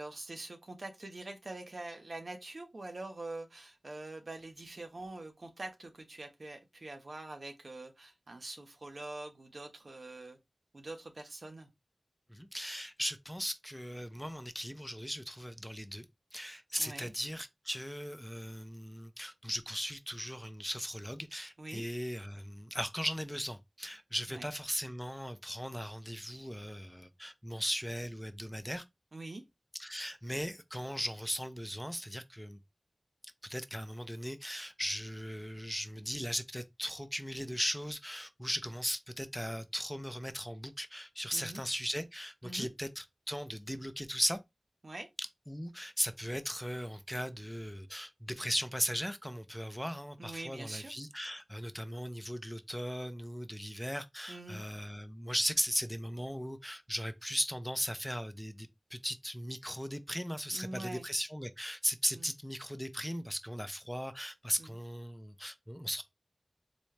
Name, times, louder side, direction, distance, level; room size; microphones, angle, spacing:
voice 1, 0.0-10.4 10.7-11.7 16.8-17.1 21.6-21.9 24.3-24.4 29.1-29.4 41.3-41.6 42.4-42.7 44.8-45.1 50.2-50.9 54.3-54.6 60.5-61.0 62.1-62.3 64.6-64.7, right 2 dB, 70° right, 0.9 m, -44 dB
voice 2, 12.3-16.0 16.3-28.8 29.8-32.6 33.4-44.4 45.2-66.0, equal, 5° left, 0.5 m, -38 dB
4.1 x 2.3 x 3.2 m
wide cardioid pair, 40°, 0 cm